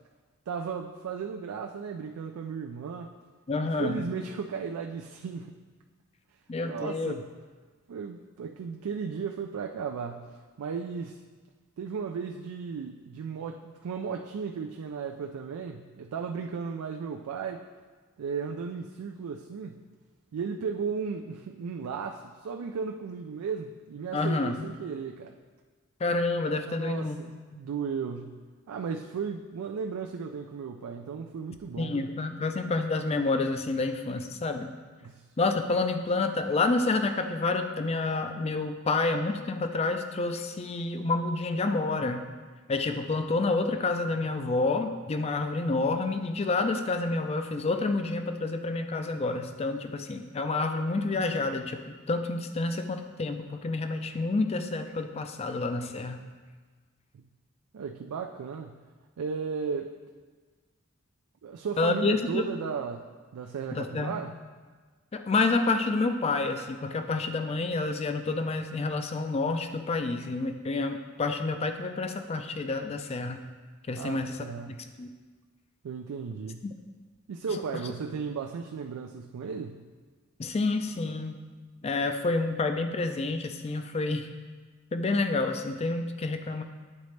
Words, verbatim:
tava fazendo graça, né? Brincando com a minha irmã. Uhum. Infelizmente eu caí lá de cima. Meu Nossa, Deus. Foi, aquele dia foi pra acabar. Mas teve uma vez de, de mot, com uma motinha que eu tinha na época também. Eu tava brincando mais meu pai, é, andando em círculo assim. E ele pegou um, um laço, só brincando comigo mesmo, e me acertou uhum. sem querer, cara. Caramba, deve ter doído. Doeu. Ah, mas foi uma lembrança que eu tenho com meu pai, então foi muito bom. Sim, faz sempre parte das memórias assim da infância, sabe? Nossa, falando em planta, lá na Serra da Capivara, a minha, meu pai, há muito tempo atrás, trouxe uma mudinha de amora. É tipo, plantou na outra casa da minha avó, deu uma árvore enorme, e de lá das casas da minha avó eu fiz outra mudinha para trazer para minha casa agora. Então, tipo assim, é uma árvore muito viajada, tipo, tanto em distância quanto em tempo, porque me remete muito a essa época do passado lá na Serra. É, que bacana. É... A sua família uh, toda da, da Serra da Capivara? Mais a parte do meu pai, assim, porque a parte da mãe, elas vieram toda mais em relação ao norte do país. E a parte do meu pai que veio para essa parte aí da, da serra, que eles têm ah, mais essa textura. Eu entendi. E seu pai, você tem bastante lembranças com ele? Sim, sim. É, foi um pai bem presente, assim, foi, foi bem legal, assim, não tem muito o que reclamar.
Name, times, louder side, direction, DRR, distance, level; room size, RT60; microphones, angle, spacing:
voice 1, 0.5-3.1 3.6-5.5 6.6-7.2 7.9-10.3 10.6-11.2 11.8-17.6 18.2-19.8 20.3-25.3 26.7-28.4 28.7-32.0 35.0-35.2 57.1-57.2 57.7-58.8 59.2-59.9 61.4-63.1 63.3-64.4 74.0-74.7 75.8-76.7 77.3-79.8, right 6 dB, 85° right, 3 dB, 0.4 m, -35 dB
voice 2, 3.5-4.0 6.5-7.1 24.1-24.6 26.0-27.2 31.8-34.7 35.4-42.3 42.7-56.2 61.8-62.4 63.7-64.2 65.1-73.4 73.9-75.1 76.6-76.7 80.4-81.4 81.8-84.3 84.9-86.6, left 3 dB, 30° left, 7 dB, 0.3 m, -29 dB
9.6 x 4.0 x 3.2 m, 1.4 s
head